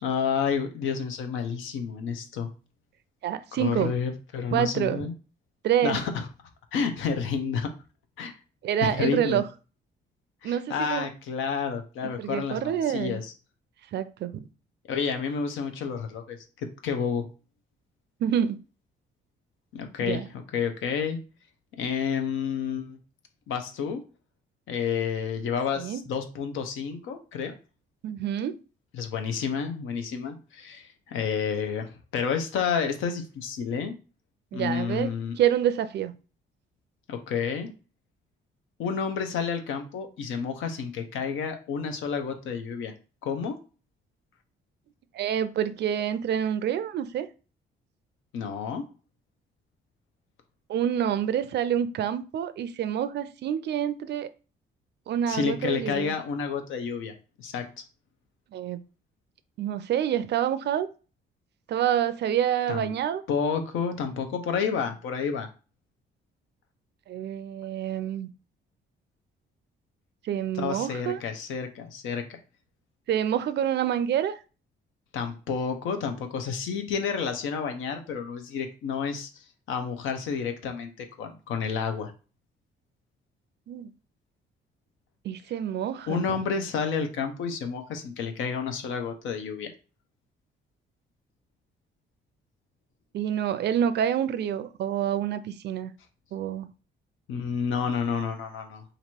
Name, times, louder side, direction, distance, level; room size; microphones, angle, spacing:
voice 1, 0.0-2.5 3.5-5.1 5.8-6.2 6.7-7.7 8.2-8.3 8.8-9.4 10.4-13.3 14.9-17.3 19.7-21.2 21.8-23.0 23.5-24.0 24.7-27.5 28.9-33.9 34.5-35.4 37.1-37.7 38.8-42.9 43.2-43.6 48.3-48.8 55.3-57.7 62.7-62.9 63.3-65.5 70.5-72.2 75.1-82.1 86.1-89.7 97.3-98.8, left 6 dB, 85° left, 0.7 m, -30 dB
voice 2, 3.2-3.9 4.5-5.0 5.6-6.0 8.6-9.4 10.4-11.1 12.2-13.2 13.9-14.5 18.2-18.6 20.0-20.3 25.8-26.0 28.0-28.6 34.5-36.1 45.1-47.3 50.7-54.3 55.1-56.1 58.5-58.8 59.6-60.9 61.7-63.2 67.1-68.3 70.2-71.2 73.1-74.4 83.7-83.9 85.2-86.2 93.1-95.9 96.3-96.7, right 10 dB, 60° right, 0.4 m, -27 dB
3.0 x 2.6 x 4.4 m
cardioid pair, 90°, 20 cm